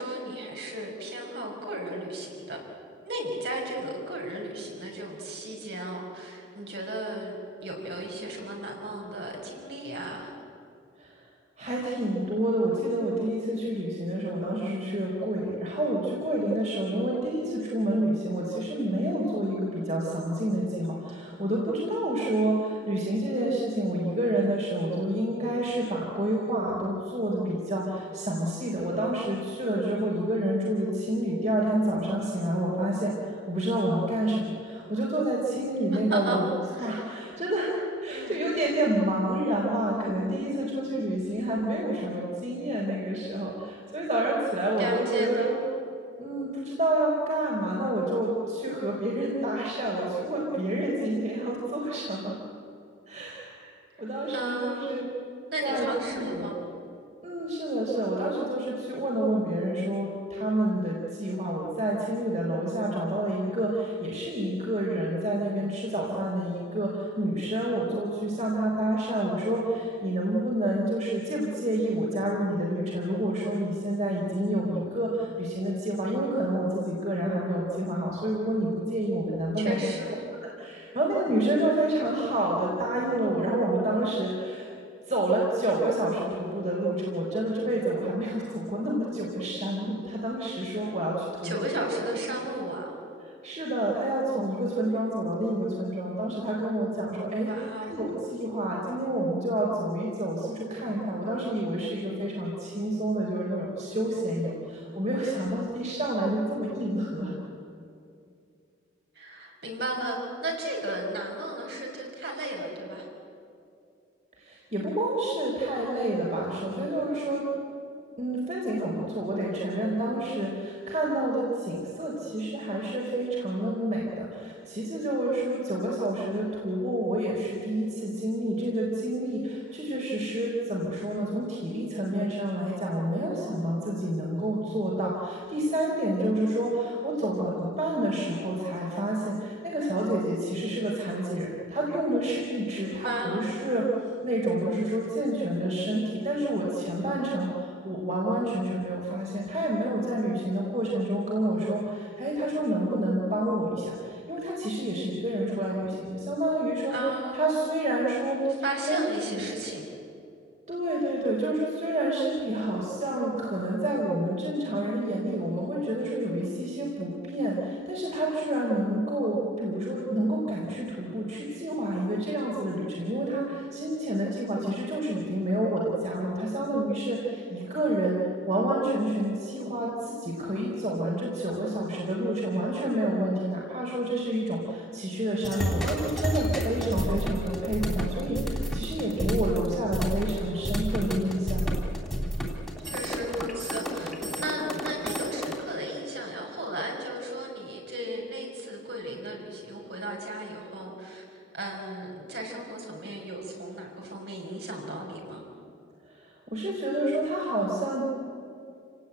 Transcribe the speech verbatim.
说你还是偏好个人旅行的，那你在这个个人旅行的这种期间哦，你觉得有没有一些什么难忘的经历呀？还挺多的。我记得我第一次去旅行的时候，我当时是去了桂林。然后我去桂林的时候，因为第一次出门旅行，我其实没有做一个比较详尽的计划，我都不知道说旅行这件事情，我一个人的时候就应该是把规划都做得比较详细的。我当时去了之后，一个人住着青旅，第二天早上醒来，我发现我不知道我要干什么，我就坐在青旅那个楼下，真的就有点点茫然吧。可能第一次出去旅行还没有什么经验那个时候，所以早上起来我就觉了解了。得，嗯，不知道要干嘛，那我就去和别人搭讪，我去问别人今天要做什么。我当时就是嗯，那你在一个，尝试了吗？嗯，是的，是的，我当时就是去问了问别人说他们的计划。我在青旅的楼下找到了一个，也是一个人在那边吃早饭的一个女生，我就去向她搭讪，我说你能不能就是介不介意我加入你的旅程？如果说你现在已经有一个旅行的计划，因为可能我自己个人还没有计划好，所以如果你不介意，我们能不能？确实。然后那个女生就非常好的答应了我，然后我们当时走了九个小时徒步的路程，我真的这辈子我还没有走过那么久的山路。她当时说我要去徒九个步。小时的山路啊。是的，她要从一个村庄走到另一个村庄。当时她跟我讲说：“哎，她有哇哦。计划，今天我们就要走一走，四处看一看。”我当时以为是一个非常轻松的，就是那种休闲游，我没有想到一上来就这么硬核。明白了，那这个难忘的是就太累了，对吧？也不光是太累了吧，首先就是说，嗯，风景很不错，我得承认当时看到的景色其实还是非常的美的。其次就是说九个小时的徒步，我也是第一次经历，这个经历确确实实怎么说呢？从体力层面上来讲，我没有想到自己能够做到。第三点就是说，我走到一半的时候才发现，那个小姐姐其实是个残疾人，她用的是义肢，她不啊。是那种就是说健全的身体。但是我前半程我完完全全没有发现，她也没有在旅行的过程中跟我说，哎，她说能不能帮我一下？因为她其实也是一个人出来旅行的，相当于说她啊，虽然说发现了一些身体，事情。对对对，就是说虽然身体好像可能在我们正常人眼里，我们会觉得说有一些些不便，但是他居然能够，比如说能够敢去徒步，去计划一个这样子的旅程。因为他先前的计划其实就是已经没有我的加入，他相当于是一个人完完全全计划自己可以走完这九个小时的路程，完全没有问题。哪怕说这是一种崎岖的山路，我都真的非常非常的佩服他，所以其实也给我留下了非常深刻的印象。确实如此。那那这个深刻的印象呀，后来就是说你这那次桂林的旅行回到家以后，嗯，在生活层面有从哪个方面影响到你吗？我是觉得说他好像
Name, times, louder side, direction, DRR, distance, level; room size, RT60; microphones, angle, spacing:
voice 1, 0.0-2.6 3.0-7.3 7.6-10.3 35.9-36.4 36.7-37.2 38.1-38.4 44.8-45.5 54.3-55.0 55.5-56.6 79.6-80.2 91.4-93.0 97.4-98.0 109.1-113.1 142.7-143.4 156.9-157.6 158.4-159.8 192.8-194.1 194.4-205.4, right 1 dB, 60° right, 0 dB, 5.9 m, -34 dB
voice 2, 11.6-45.6 46.2-52.4 53.1-55.0 55.6-56.5 57.2-79.8 80.6-84.7 85.1-91.5 93.4-97.5 97.9-107.3 114.4-117.5 118.2-143.9 144.2-156.9 157.3-158.4 158.9-159.4 160.7-191.7 206.2-208.1, right 1 dB, 35° right, -3 dB, 4.1 m, -29 dB
sound 1, 185.4-195.6, equal, ahead, 3.4 m, -30 dB
29.0 x 18.0 x 9.0 m, 2.5 s
head